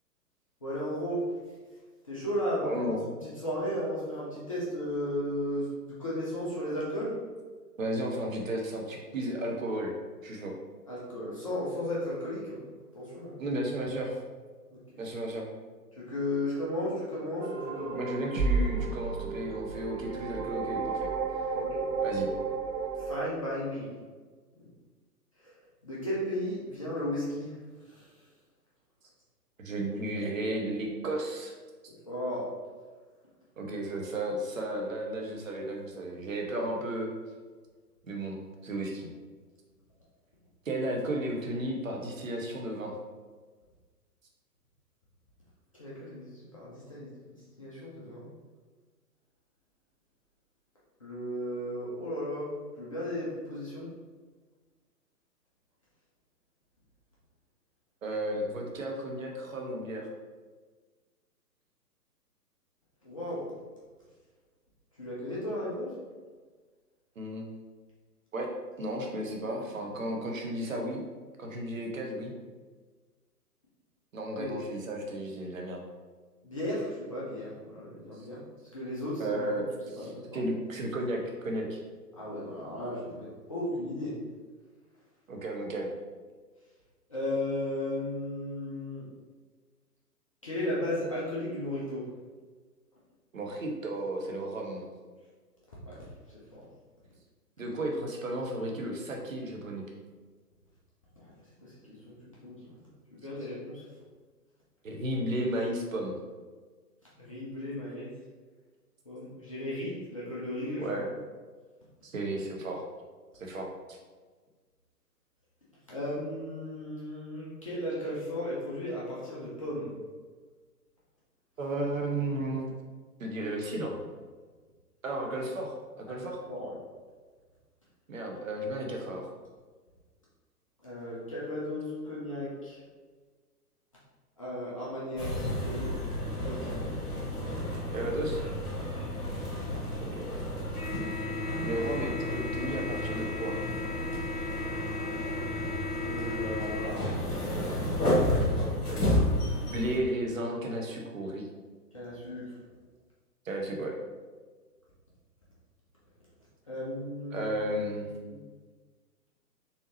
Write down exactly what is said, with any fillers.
Ouais, en gros, t'es chaud là, on se fait une petite soirée, on se fait un petit test euh, de connaissance sur les alcools? Vas-y, on fait un petit test, un petit quiz alcool. Je suis chaud. Alcool, sans, sans être alcoolique, hein. Attention, hein. Non, bien sûr, bien sûr. Ok. Bien sûr, bien sûr. Tu veux que je commence, tu commences, on fait Moi, comment? je veux bien que tu, tu commences, s'il te plaît. On fait OK, tous les alcools, OK, parfait. Vas-y. Fine by me. De quel pays vient le whisky? Je dirais l'Écosse. Oh, OK, ça, ça, ça, là, là, je le savais, là, je le savais. J'avais peur un peu, mais bon, c'est whisky. Quel alcool est obtenu par distillation de vin? quel alcool est dis- par distil- distillation de vin? Le... Oh là là, je veux bien des propositions. Euh, vodka, cognac, rhum ou bière? Waouh, tu la connais toi la réponse? Hmm, Ouais, non, je connaissais pas. Enfin, quand, quand tu me dis ça, oui. Quand tu me dis Écosse, oui. Non, en vrai, non, j'ai dit ça, je t'ai dit la merde. Bière? Je sais pas, bière. Voilà, je vais dire bière. Parce que les autres, c'est... Euh, Je sais pas. c'est le c'est le cognac, cognac. Ah ouais, non, alors là, j'en avais aucune idée. Ok, ok. Euh, Quelle est la base alcoolique du mojito? Mojito, c'est le rhum. Ouais, c'est fort. De quoi est principalement fabriqué le saké japonais? Ah, c'est quoi cette question que tu me poses là? Tu veux bien des réponses? Riz, blé, maïs, pomme. Riz, blé, maïs, pomme. Je dirais riz, l'alcool de riz, je sais Ouais, pas. c'est c'est fort. C'est fort. Euh, quel alcool fort est produit à partir de pommes? Euh, je dirais le cidre. Ah, alcool fort. Alcool fort? Fort, ouais. Merde, euh, je mets un quatre alors. Euh, Calvados, cognac, euh, Armagnac, vodka. Calvados? Ok. Le rhum est obtenu à partir de quoi? Euh, alors là, Blé, raisin, canne à sucre ou riz? canne à sucre. Canne à sucre, ouais. Euh, Euh,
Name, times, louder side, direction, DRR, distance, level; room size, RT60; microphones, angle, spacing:
voice 1, 0.6-1.3 2.0-7.2 10.9-12.6 12.9-13.4 14.7-14.8 16.0-18.0 21.5-21.9 22.9-23.9 24.6-24.7 25.4-25.5 25.8-27.6 27.9-28.1 32.1-32.6 45.8-48.3 51.0-53.9 63.0-63.5 65.0-66.0 74.4-74.6 76.4-78.4 78.7-79.6 80.0-80.4 82.2-84.2 87.1-89.1 90.4-92.1 95.8-96.0 96.5-96.7 101.2-101.3 101.6-102.8 103.1-103.9 107.2-108.1 109.1-111.0 115.9-119.9 126.1-126.2 126.5-126.8 130.8-132.8 134.4-136.0 136.4-136.9 138.7-138.9 146.0-147.1 148.2-148.8 151.9-152.6 156.7-157.8 158.2-158.4, left 1 dB, 20° left, -8 dB, 0.5 m, -35 dB
voice 2, 2.6-3.1 7.8-9.9 10.2-10.5 13.4-14.2 15.0-15.5 17.9-21.1 22.0-22.3 29.6-31.6 31.8-31.9 33.6-37.1 38.0-39.1 40.6-42.9 58.0-60.1 67.2-67.7 68.3-68.5 68.8-71.0 71.4-72.3 74.1-75.8 79.2-81.8 85.3-85.9 93.3-94.9 97.6-99.9 104.8-106.2 110.8-111.1 112.0-112.8 113.3-114.0 121.6-122.7 123.2-124.0 125.0-126.4 128.1-129.3 137.9-138.4 140.0-140.2 141.6-143.6 148.9-149.2 149.6-151.5 153.4-154.0 157.3-158.1, right 1 dB, 55° right, 0 dB, 1.0 m, -34 dB
sound 1, 17.4-23.3, right 4 dB, 85° right, 0.6 m, -32 dB
sound 2, 135.2-150.0, left 1 dB, 65° left, 1.4 m, -31 dB
4.1 x 3.6 x 3.0 m, 1.4 s
figure-of-eight pair, 125°, 48 cm